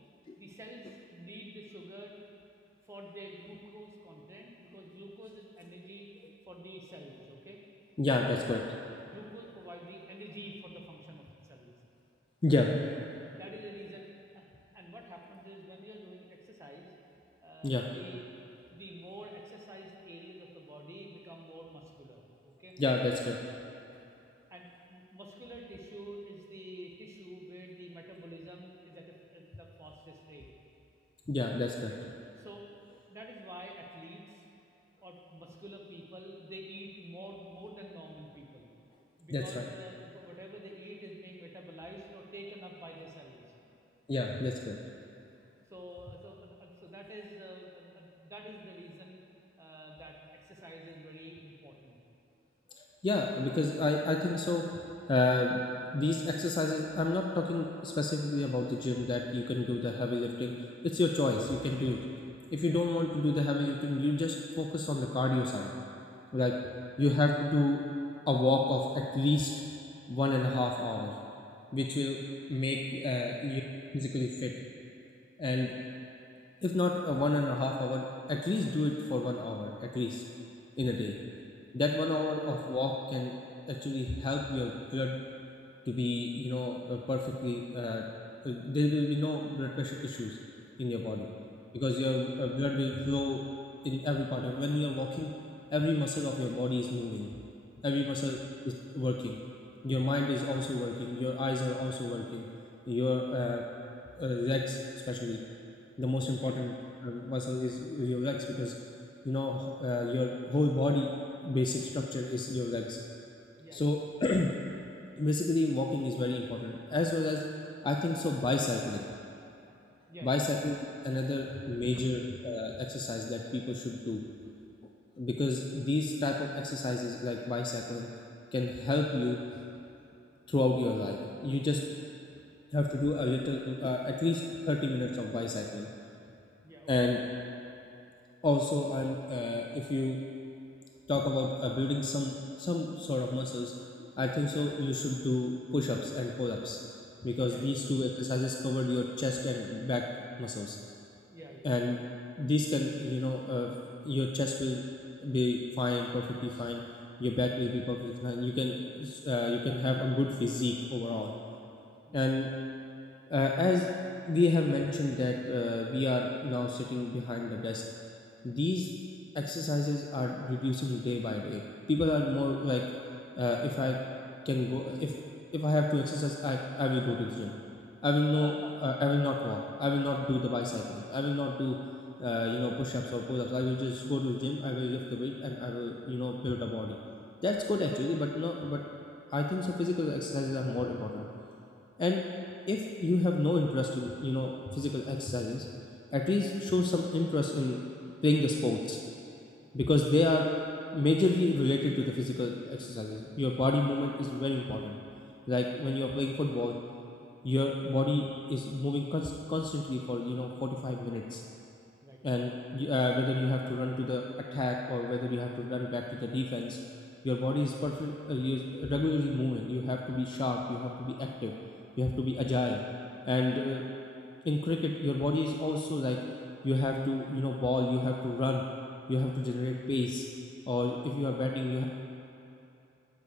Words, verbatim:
the cells need the sugar for their glucose content, because glucose is energy for the cells, okay? Yeah, that's correct. Glucose provides the energy for the function of the cells. Yeah. That is the reason. And what happens is when you are doing exercise, uh, yeah. the, the more exercised areas of the body become more muscular, okay? Yeah, that's correct. And muscular tissue is the tissue where the metabolism is at, a, at the fastest rate. Yeah, that's correct. So that is why athletes or muscular people, they eat more more than normal people. Because that's right. The, whatever they eat is being metabolized or taken up by the cells. Yeah, that's correct. So, so, so that is uh, that is the reason uh, that exercise is very important. Yeah, because I, I think so. Uh, these exercises, I'm not talking specifically about the gym that you can do the heavy lifting. It's your choice. You can do it. If you don't want to do the heavy lifting, you just focus on the cardio side. Like you have to do a walk of at least one and a half hours, which will make uh, you physically fit. And if not a one and a half hour, at least do it for one hour at least in a day. That one hour of walk can actually help your blood to be, you know, uh, perfectly, uh, there will be no blood pressure issues in your body, because your uh, blood will flow in every part. And when you are walking, every muscle of your body is moving, every muscle is working, your mind is also working, your eyes are also working, your uh, uh, legs especially, the most important uh, muscle is your legs, because you know uh, your whole body basic structure is your legs. Yeah. So basically walking is very important, as well as I think so bicycling. Yeah. Bicycling, another major uh, exercise that people should do, because these type of exercises like bicycling can help you throughout your life. You just have to do a little, uh, at least thirty minutes of bicycling. Yeah. And also, um, uh, if you talk about uh, building some some sort of muscles, I think so you should do push-ups and pull-ups, because these two exercises cover your chest and back muscles. Yeah. And these can, you know, uh, your chest will be fine, perfectly fine, your back will be perfectly fine, you can uh, you can have a good physique overall. And uh, as we have mentioned that uh, we are now sitting behind the desk, these exercises are reducing day by day. People are more like, uh, if I can go, if if I have to exercise, I, I will go to the gym. I will no, uh, I will not walk. I will not do the bicycling. I will not do uh, you know push-ups or pull-ups. I will just go to the gym. I will lift the weight and I will you know build a body. That's good actually, but no, but I think so physical exercises are more important. And if you have no interest in you know physical exercises, at least show some interest in playing the sports, because they are majorly related to the physical exercises. Your body movement is very important. Like when you are playing football, your body is moving const- constantly for you know forty-five minutes, and uh, whether you have to run to the attack or whether you have to run back to the defense, your body is perfect, uh, regularly moving. You have to be sharp, you have to be active, you have to be agile. And uh, in cricket, your body is also like, you have to you know ball, you have to run, you have to generate pace. Or if you are batting, you have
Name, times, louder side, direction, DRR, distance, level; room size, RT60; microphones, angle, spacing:
voice 1, 0.4-2.2 2.8-6.1 6.5-7.6 8.0-8.6 9.0-11.7 13.0-13.1 13.4-14.5 14.7-16.9 17.4-18.2 18.7-22.7 24.5-30.5 31.9-32.0 32.4-32.6 33.1-34.4 35.0-38.7 39.2-43.8 45.7-49.2 49.6-52.0 61.1-61.4 62.6-63.0 66.3-66.8 72.6-73.2 75.5-75.7 81.0-81.1 90.9-91.3 91.9-92.0 98.0-98.3 106.4-106.5 113.6-114.1 120.1-120.5 121.3-121.6 121.9-122.1 124.4-124.5 129.7-129.8 132.3-132.5 136.6-136.9 147.5-148.1 151.3-151.8 157.6-157.8 162.1-162.5 178.4-178.7 180.0-180.2 187.7-187.8 196.3-196.5 198.3-198.4 203.1-203.2 205.6-205.8 206.2-206.3 212.0-212.2 230.9-231.1, equal, 15° right, 0 dB, 0.7 m, -49 dB
voice 2, 8.0-8.6 12.4-12.7 17.6-17.8 22.8-23.4 31.3-31.9 39.3-39.7 44.1-44.8 53.0-62.0 62.5-65.7 66.3-66.5 67.0-67.8 68.3-69.5 70.1-71.2 71.7-72.2 72.5-73.6 73.9-74.5 75.4-75.7 76.6-80.2 80.8-81.1 81.7-83.3 83.7-85.2 85.9-88.1 88.4-90.4 90.8-91.3 91.7-93.4 93.8-95.3 95.7-97.3 97.8-98.4 98.6-99.4 99.8-102.5 102.9-103.6 104.2-104.8 105.1-105.4 106.0-106.7 107.0-108.7 109.2-111.1 111.4-113.0 113.7-114.5 115.2-117.4 117.8-119.0 120.2-120.8 121.0-124.2 125.2-128.1 128.5-129.4 130.5-131.8 132.7-135.9 136.9-137.2 138.4-140.2 141.1-143.7 144.0-146.8 147.2-150.0 150.4-150.8 151.6-152.0 152.4-153.7 154.0-154.8 155.2-156.8 157.2-161.3 162.1-162.5 163.3-163.9 164.3-167.8 168.4-168.9 169.3-171.6 171.9-172.8 173.4-174.0 174.5-175.1 175.5-177.5 178.0-178.5 178.8-181.8 182.2-187.0 187.4-188.8 189.3-191.3 192.0-192.2 192.7-195.7 196.1-197.8 198.2-199.0 199.7-200.5 200.9-205.0 205.5-206.7 207.4-211.4 212.2-214.2 214.5-216.8 217.2-221.5 222.0-222.8 223.3-223.8 224.4-226.2 226.6-228.6 229.1-230.2 230.7-231.9, left 2 dB, 25° left, 2 dB, 0.3 m, -30 dB
7.0 x 4.8 x 6.6 m, 2.8 s
head